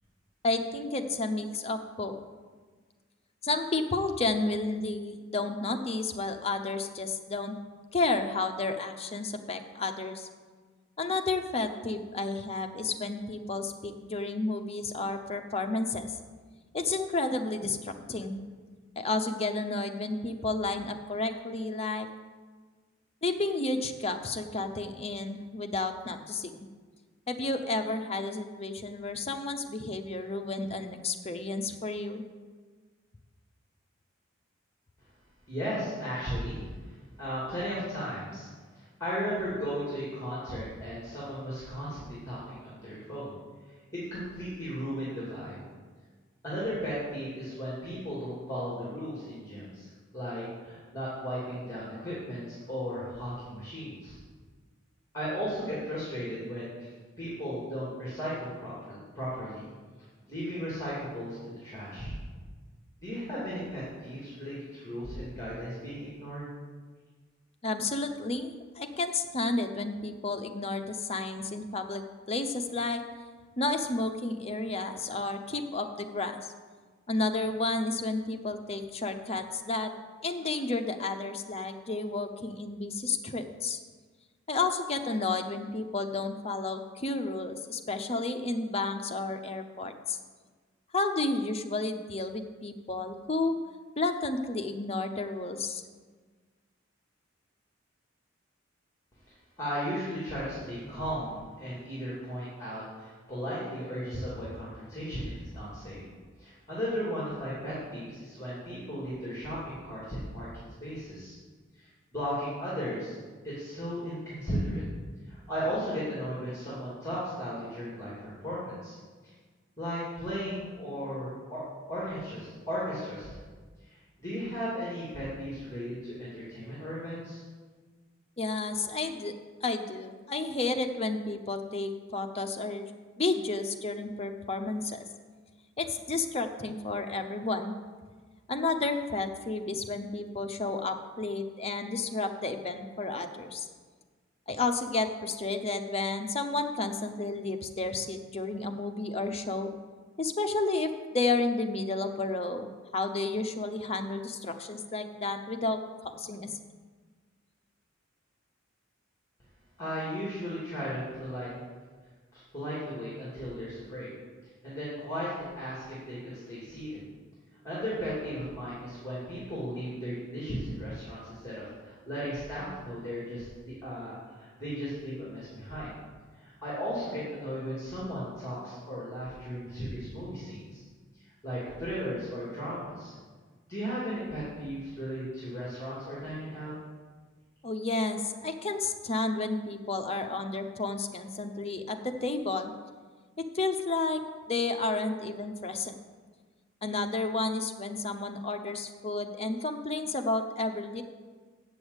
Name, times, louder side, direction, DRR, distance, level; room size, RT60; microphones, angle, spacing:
voice 1, 0.4-2.2 3.4-7.6 7.9-10.3 11.0-16.1 16.7-18.4 19.0-22.1 23.2-26.7 27.3-32.2 67.6-73.0 73.6-76.5 77.1-79.9 80.2-83.8 84.5-90.2 90.9-93.6 94.0-95.8 128.4-129.3 129.6-132.9 133.2-135.0 135.8-137.8 138.5-143.7 144.5-149.7 150.2-152.7 152.9-155.8 156.1-156.5 187.6-192.7 193.4-194.2 194.5-196.0 196.8-201.0, left 3 dB, 30° left, 6 dB, 0.7 m, -31 dB
voice 2, 35.5-36.6 37.2-38.5 38.8-43.3 43.9-45.6 46.4-49.9 50.1-54.2 55.1-56.9 57.2-59.6 60.3-62.1 63.0-66.5 99.6-106.0 106.4-111.3 111.7-113.1 113.4-114.8 115.3-119.0 119.2-119.3 119.8-121.6 121.9-123.4 123.9-127.4 159.8-161.5 162.3-164.1 164.6-167.1 167.6-175.9 176.3-180.8 181.4-183.1 183.7-186.7, equal, 15° left, -8 dB, 2.6 m, -36 dB
8.0 x 6.9 x 8.0 m, 1.4 s
head